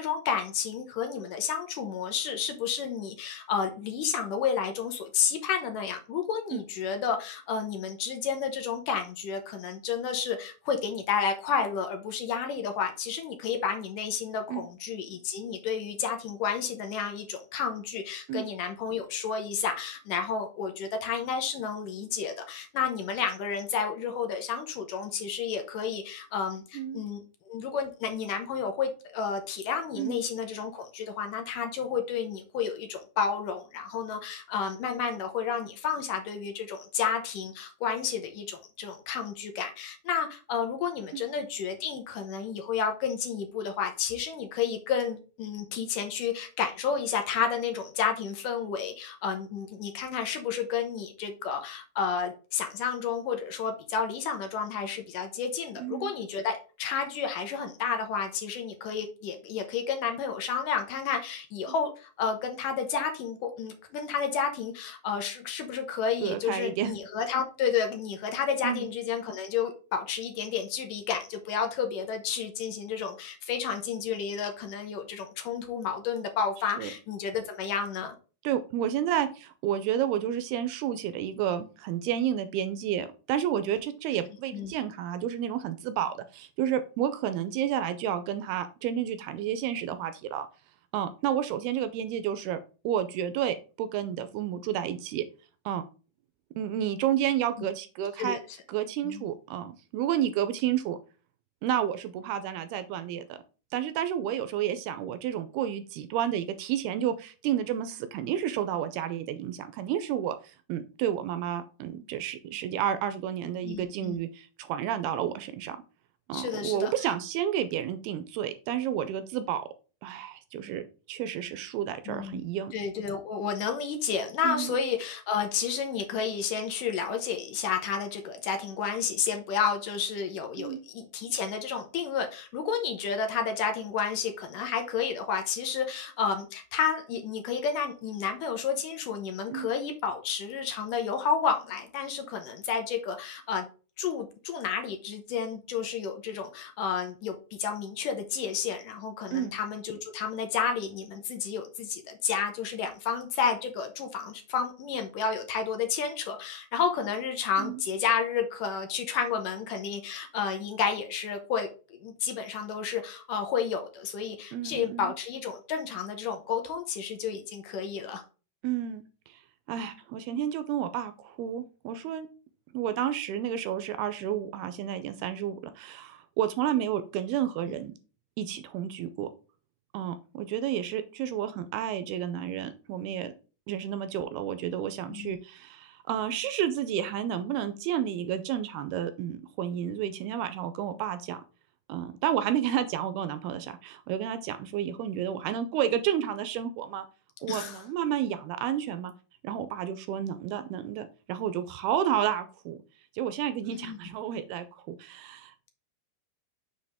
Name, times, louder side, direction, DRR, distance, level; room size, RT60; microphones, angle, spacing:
voice 1, 0.0-78.2 84.5-84.7 98.2-98.4 99.0-99.2 113.6-114.2 116.3-116.9 122.1-122.4 122.7-143.7 144.0-168.2 185.1-185.3 197.5-197.8 203.7-204.0, left 7 dB, 70° left, 5 dB, 2.1 m, -31 dB
voice 2, 55.8-56.1 61.7-61.8 66.2-66.9 68.6-68.9 76.8-76.9 78.4-90.5 90.9-92.6 92.8-95.2 95.7-95.8 96.6-98.4 98.7-101.0 101.6-103.4 103.7-115.8 116.3-119.6 120.0-122.7 124.4-124.8 130.6-130.8 139.5-139.7 149.3-149.6 157.6-157.8 164.5-165.1 168.6-169.0 169.3-169.4 169.7-172.3 172.7-178.0 178.4-179.3 179.9-183.3 183.7-191.4 191.9-197.1 197.4-199.1 199.4-202.8 203.2-205.7, right 10 dB, 80° right, 11 dB, 2.5 m, -31 dB
6.5 x 4.9 x 3.5 m, 0.34 s
omnidirectional pair, 4.7 m